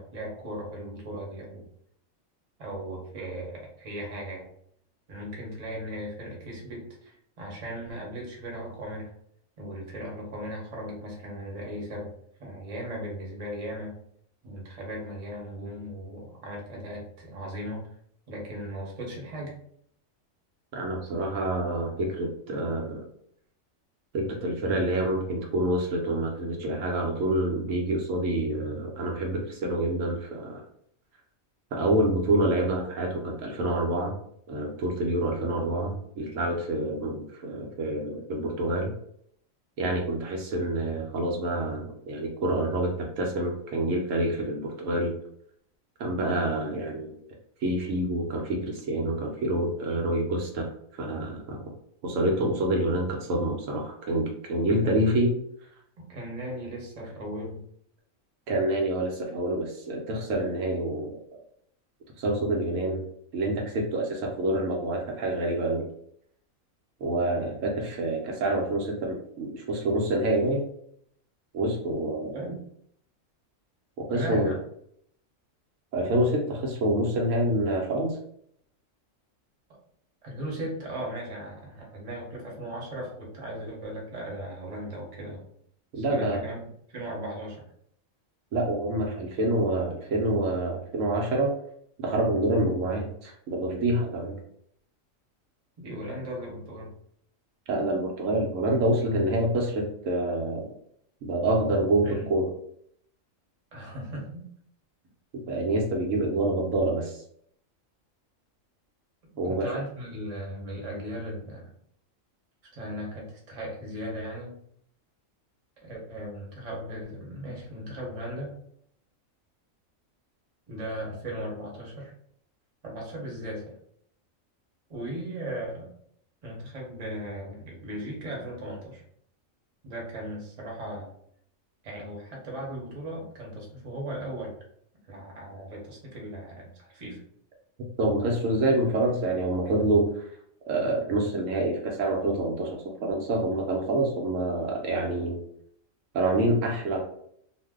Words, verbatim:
لعب كورة في البطولة دي أو في أي حاجة. ممكن تلاقي إن هي فرقة كسبت عشان ما قابلتش فرقة أقوى منها، والفرقة الأقوى منها خرجت مثلا من غير أي سبب. فياما بالنسبة لي ياما منتخبات مليانة نجوم وعملت أداءات عظيمة لكن ما وصلتش لحاجة. أنا بصراحة فكرة آه، فكرة الفرق اللي هي ممكن تكون وصلت وما كسبتش أي حاجة على طول بيجي قصادي. آه، أنا بحب كريستيانو جدا. ف- فأول بطولة لعبها في حياته كانت ألفين وأربعة، آه، بطولة اليورو ألفين وأربعة اللي اتلعبت في في في في البرتغال. يعني كنت أحس إن خلاص بقى، يعني الكرة قربت تبتسم. كان جيل تاريخي للبرتغال. كان بقى يعني في فيجو، كان في كريستيانو، كان في رو- آه، روي كوستا. فخسارتهم قصاد اليونان كانت صدمة بصراحة. كان كان جيل تاريخي. كان ناني لسه في أوله. كان ناني اه لسه في أوله، بس تخسر النهائي و- وتخسر قصاد اليونان اللي أنت كسبته أساسا في دور المجموعات. كانت حاجة غريبة أوي. وفاكر في كأس العالم ألفين وستة مش وصلوا نص نهائي باين؟ وصلوا لا وخسروا. لا في ألفين وستة خسروا نص نهائي من فرنسا. ألفين وستة اه ماشي. أنا أنا دماغي كنت في ألفين وعشرة فكنت عايز أقول لك لا ده هولندا وكده. بس لا لا أنا ده، بكلم ألفين وأربعتاشر. لا وهم في ألفين و ألفين و ألفين وعشرة ده خرجوا من دور المجموعات. ده بفضيحة كمان. دي هولندا ولا البرتغال؟ لا ده البرتغال. هولندا وصلت النهائي وخسرت آه، بأخضر جول بالكورة. ده انيستا بيجيب أجوان غدارة بس. هو أنت باشا. عارف من ال- من الأجيال اللي شفتها إنها كانت تستحق زيادة يعني. آه، منتخب ماشي منتخب هولندا ده ألفين وأربعتاشر، أربعتاشر بالذات يعني. ومنتخب بلجيكا ألفين وتمنتاشر ده كان الصراحة يعني هو حتى بعد البطولة كان تصنيفه هو الأول على على في التصنيف ال- بتاع الفيفا. هم خسروا ازاي من فرنسا؟ يعني هم فضلوا آه، نص النهائي في كأس العالم ألفين وتمنتاشر قصاد فرنسا. هم كانوا خلاص. هم يعني كانوا عاملين أحلى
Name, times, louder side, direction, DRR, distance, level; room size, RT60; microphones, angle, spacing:
voice 1, 0.0-1.6 2.6-4.5 5.1-9.1 9.6-12.1 12.4-13.9 14.4-17.9 18.3-19.5 54.7-55.2 56.1-57.6 71.9-72.0 72.3-72.6 74.1-74.6 80.2-85.4 86.0-87.6 95.8-96.9 102.0-102.3 103.7-104.4 109.4-111.7 112.7-114.6 115.8-118.5 120.7-122.1 122.8-123.7 124.9-125.9 126.4-129.0 129.8-131.1 131.8-134.6 135.0-137.2, right 1 dB, 30° right, -2 dB, 0.8 m, -37 dB
voice 2, 20.7-23.1 24.1-30.6 31.7-34.1 34.5-38.9 39.8-45.1 46.0-47.2 47.6-50.7 51.0-51.6 52.0-55.3 58.5-61.1 62.2-63.0 63.3-65.9 67.0-70.6 71.5-72.3 74.0-74.5 75.9-78.2 86.0-86.4 88.5-91.5 92.0-94.4 97.7-100.7 101.2-102.5 105.5-107.2 109.4-109.7 138.0-140.3 140.7-145.4 146.1-147.0, right 1 dB, 75° right, 0 dB, 0.9 m, -27 dB
2.5 x 2.1 x 3.4 m, 0.68 s
omnidirectional pair, 1.4 m